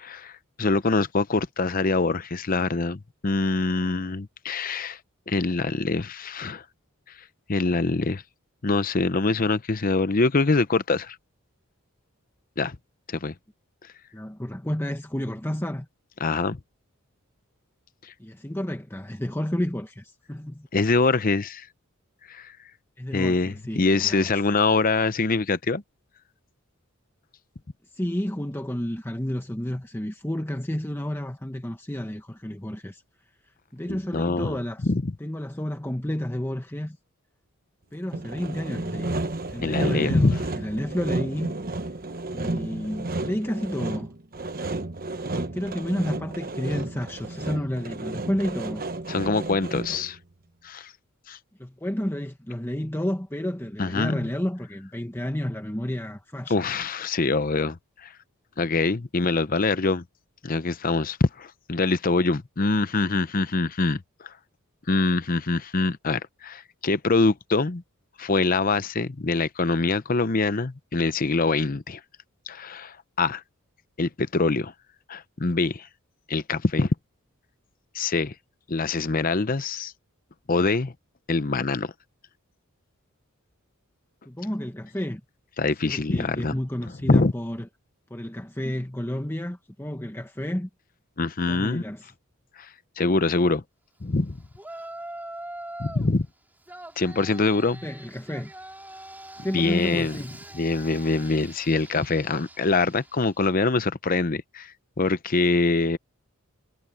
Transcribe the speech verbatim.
Solo conozco a Cortázar y a Borges, la verdad. Mm, el Aleph, el Aleph. No sé, no me suena que sea Borges. Yo creo que es de Cortázar. Ya, se fue. La- tu respuesta es Julio Cortázar Ajá. y es incorrecta. Es de Jorge Luis Borges. Es de Borges. Es de Borges, Eh, sí. ¿y es, es Las, alguna obra significativa? sí, junto con El Jardín de los Sonderos que se bifurcan. Sí, es una obra bastante conocida de Jorge Luis Borges. De hecho, yo leí No, todas las, tengo las obras completas de Borges, pero hace veinte años las leí. el Tendría que Aleph. releerlas. El Aleph lo leí y leí casi todo. Creo que menos la parte que quería ensayos. Esa no la leí, pero después leí todo. Son como cuentos. Los cuentos los leí, los leí todos, pero te debería Ajá. releerlos porque en veinte años la memoria falla. Uf, sí, obvio. Ok, y me los va a leer yo, ya que estamos. Ya listo, voy yo. Mm, jum, jum, jum, jum, jum. Mm, jum, jum, jum. A ver, ¿qué producto fue la base de la economía colombiana en el siglo veinte? A, el petróleo. B, el café. C, las esmeraldas. O D, el banano. Supongo que el café, Está sé difícil, la que, que es verdad. muy conocida por, por el café Colombia. Supongo que el café. ¿Vos me Ujú. dirás? Seguro, seguro. cien por ciento seguro. Sí, el café. cien por ciento seguro, Bien, sí. bien, bien, bien, bien. Sí, el café. Ah, la verdad, como colombiano me sorprende, porque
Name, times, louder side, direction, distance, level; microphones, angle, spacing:
voice 1, 0.0-5.0 5.3-6.6 7.5-8.2 8.6-11.2 12.6-12.8 13.1-13.3 16.2-16.6 18.0-18.1 20.7-21.7 22.3-22.5 23.1-25.8 33.9-34.6 34.8-35.1 39.6-40.4 49.1-50.2 50.6-50.9 51.3-51.4 53.8-54.2 56.5-58.1 58.6-60.0 60.4-64.3 64.9-67.8 68.2-72.0 72.5-73.4 74.0-74.7 75.1-75.9 76.3-76.9 77.9-78.3 78.7-79.9 80.5-80.9 81.3-81.9 85.6-86.5 87.1-87.3 91.2-91.8 92.6-92.7 93.0-93.6 94.0-94.4 95.8-96.3 97.0-97.8 99.5-100.2 100.5-106.0, left 3 dB, 40° left, 0.7 m, -24 dB
voice 2, 14.1-15.9 18.2-20.7 23.0-24.3 27.9-33.0 33.7-34.9 35.2-37.0 37.9-39.2 39.5-41.5 42.3-44.1 45.3-48.8 51.6-56.7 84.2-85.2 85.8-87.6 88.1-90.7 91.5-92.1 97.8-98.5 99.4-100.4, equal, 10° left, 1.1 m, -31 dB
Sawing, 38.1-50.2, right 2 dB, 40° right, 1.2 m, -32 dB
Yell, 94.6-96.1 96.7-103.4, right 1 dB, 10° right, 3.4 m, -43 dB
head